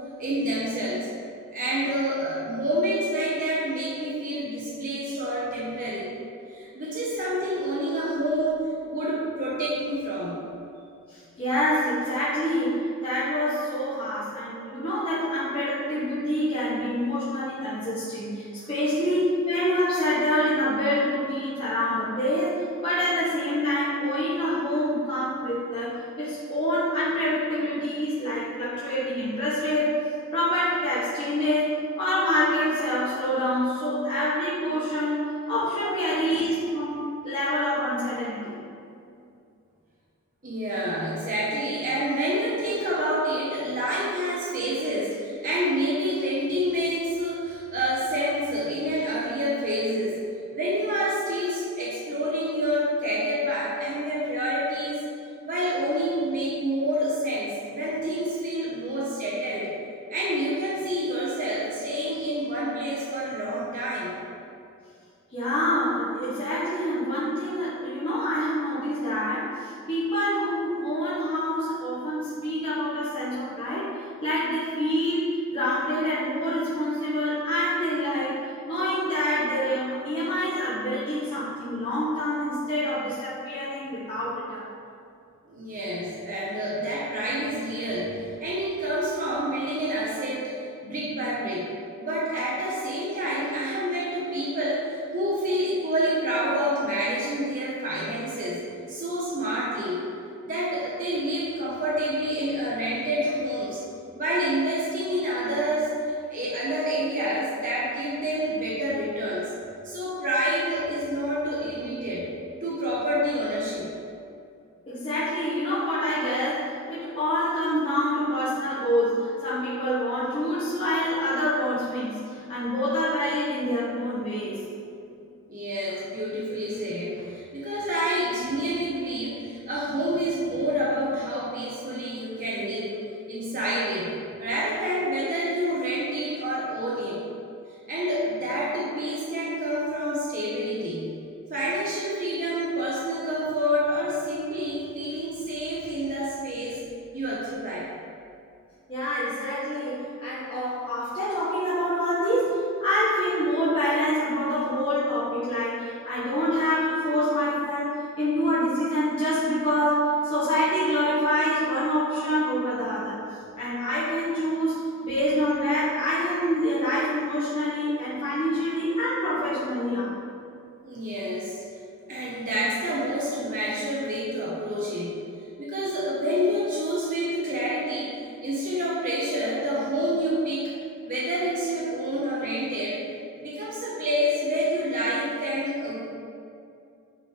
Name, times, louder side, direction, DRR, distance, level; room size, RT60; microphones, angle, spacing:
voice 1, 0.2-1.1 1.5-6.1 6.5-10.4 24.5-24.6 35.5-36.2 40.4-50.2 50.5-55.0 55.4-59.8 60.1-64.1 85.5-91.6 92.0-98.6 98.9-100.0 100.4-103.8 104.1-109.5 109.8-112.3 112.6-113.9 125.5-133.0 133.3-134.1 134.4-137.2 137.9-141.0 141.5-146.8 147.1-147.9 170.8-171.6 172.1-175.1 175.6-180.7 181.1-183.1 183.4-186.0, equal, 35° right, -6 dB, 1.0 m, -28 dB
voice 2, 11.1-22.5 22.8-29.9 30.3-31.7 32.0-37.0 37.2-38.5 65.3-73.9 74.2-78.4 78.7-84.7 114.9-124.6 148.9-163.1 163.6-170.1, equal, 25° left, -11 dB, 1.3 m, -26 dB
9.6 x 5.5 x 3.2 m, 2.5 s
head